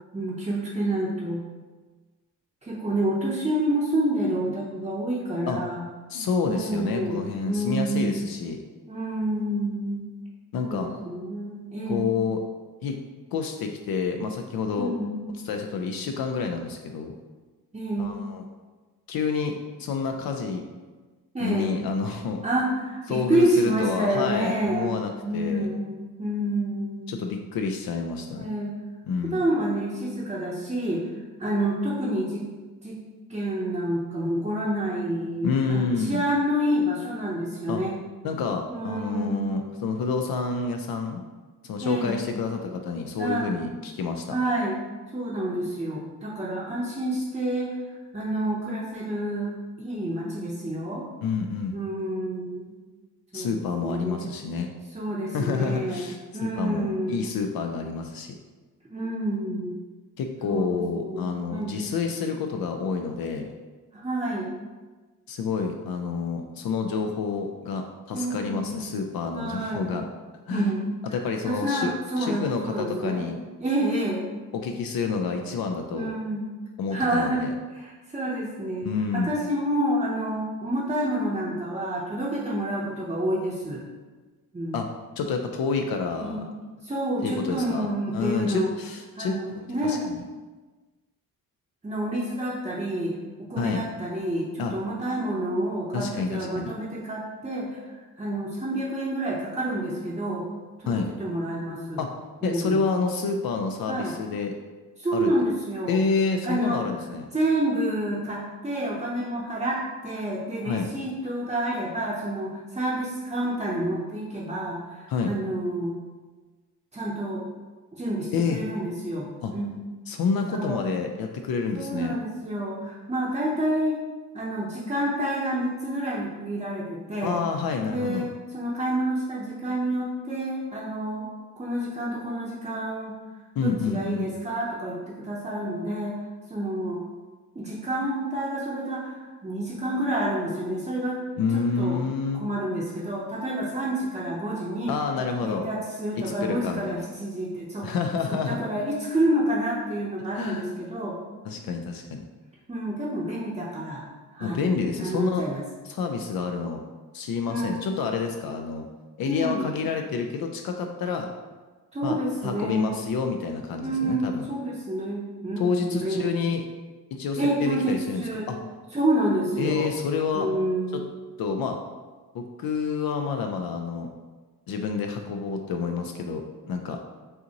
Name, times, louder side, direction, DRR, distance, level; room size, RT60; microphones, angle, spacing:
voice 1, 0.1-1.4 2.6-5.8 6.4-8.2 8.9-10.1 10.6-12.1 14.8-15.2 17.7-18.2 21.3-21.8 22.4-27.2 28.4-28.7 29.2-31.0 31.4-32.5 32.8-33.0 33.3-38.0 38.7-39.7 41.8-42.3 43.2-43.6 44.3-44.8 45.1-47.7 48.1-51.1 51.7-52.7 53.3-54.3 54.9-56.1 56.3-57.2 58.9-59.7 60.5-61.8 63.9-64.5 68.1-68.8 69.3-69.9 70.5-70.8 71.1-71.2 71.4-73.3 73.6-74.3 75.9-76.4 76.9-77.4 77.7-78.9 79.1-83.8 84.5-84.8 86.2-86.4 86.8-88.7 89.1-90.0 91.8-100.5 100.8-102.0 102.4-102.9 103.9-104.2 105.0-106.0 106.4-106.8 107.3-116.0 116.9-117.5 117.9-119.8 120.5-120.9 121.7-124.0 124.3-127.4 127.9-131.3 131.6-133.1 133.6-136.1 136.5-137.0 137.5-141.2 141.5-142.0 142.4-144.9 145.4-147.9 148.3-151.2 152.7-154.0 154.3-154.6 155.0-155.6 157.5-157.9 159.3-159.7 161.9-162.9 163.8-166.3 167.4-168.5 168.9-169.9 170.3-171.0, right 1 dB, 15° right, -6 dB, 0.7 m, -28 dB
voice 2, 6.1-8.6 10.5-10.9 11.9-12.4 12.8-13.0 13.3-14.9 15.4-17.1 18.0-18.4 19.1-20.6 21.4-22.4 23.1-25.7 27.1-28.5 29.1-29.4 35.4-36.2 37.7-37.8 38.2-41.2 41.7-44.4 51.2-51.7 53.3-54.7 55.3-58.3 60.2-63.5 65.3-70.0 70.5-70.7 71.1-73.4 74.5-76.1 76.8-77.5 78.8-79.3 84.7-84.9 85.2-86.4 87.2-90.0 93.6-93.8 94.6-94.7 95.9-96.7 100.9-101.1 102.0-102.1 102.4-104.5 105.1-105.3 105.9-107.3 110.6-110.9 115.1-115.3 118.3-118.6 119.4-119.5 120.1-122.1 127.2-128.3 133.6-134.3 141.4-142.4 144.9-145.6 146.2-147.0 147.8-148.6 150.3-150.6 151.4-152.3 154.4-155.4 155.9-156.8 157.1-158.9 159.2-161.3 162.0-164.5 165.6-166.6 167.1-168.6 169.6-170.5 170.9-171.0 171.4-171.8 172.3-174.1 174.7-177.0, left 5 dB, 65° left, 4 dB, 0.5 m, -28 dB
5.5 x 2.7 x 2.9 m, 1.3 s
cardioid pair, 85°, 38 cm